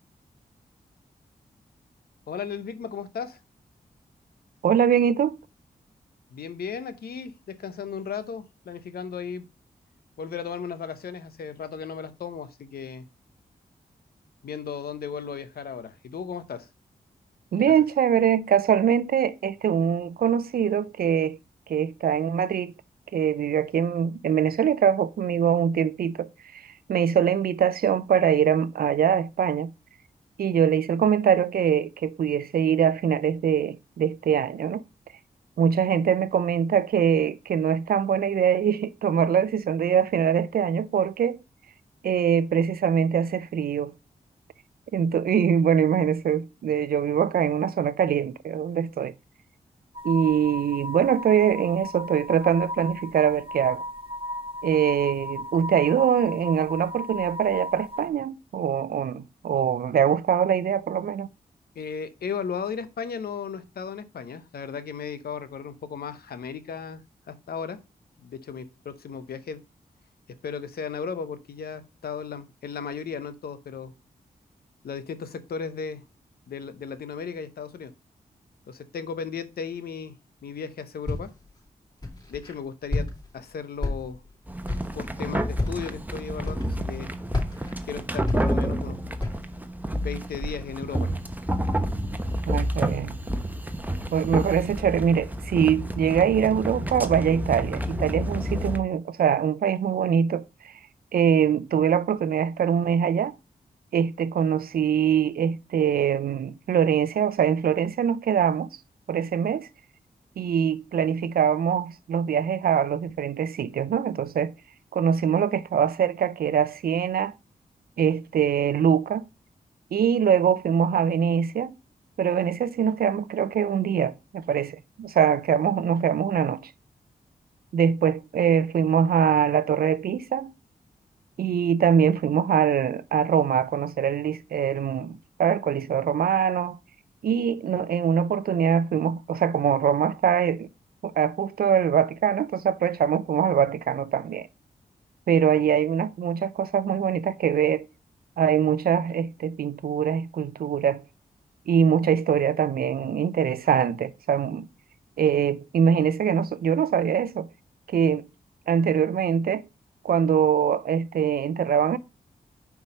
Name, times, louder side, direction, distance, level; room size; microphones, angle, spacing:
voice 1, 2.3-3.4 6.3-9.5 10.2-13.1 14.4-16.7 17.6-17.7 61.7-67.8 68.2-69.6 70.3-73.9 74.8-76.0 76.5-77.9 78.7-81.3 82.3-83.1 83.3-84.2 84.9-87.1 87.8-89.0 90.0-91.1, left 6 dB, 80° left, 0.8 m, -35 dB
voice 2, 4.6-5.4 17.5-21.4 21.7-22.7 23.1-26.6 26.9-29.7 30.4-34.8 35.6-41.4 42.0-43.9 44.9-49.1 50.0-53.8 54.6-61.3 92.5-93.2 94.1-100.7 101.1-103.4 103.9-108.7 109.1-109.7 110.4-114.5 114.9-117.3 118.0-119.3 119.9-121.8 122.2-126.7 127.7-130.5 131.4-136.8 137.2-140.7 141.0-144.5 145.3-147.9 148.4-151.0 151.7-154.7 155.2-157.5 157.9-158.3 158.7-159.7 160.0-162.0, right 8 dB, 75° right, 0.5 m, -23 dB
sound 1, 49.9-58.1, left 1 dB, 35° right, 1.5 m, -36 dB
Walk footsteps, 81.1-81.5 82.0-82.5 82.9-83.4 83.8-84.3 84.6-85.0 85.5-85.9 86.4-86.9 87.3-88.8 89.2-89.6, left 2 dB, 30° left, 4.1 m, -30 dB
sound 2, 84.5-98.8, equal, 10° right, 0.9 m, -29 dB
5.5 x 4.7 x 5.2 m
cardioid pair, 55°, 16 cm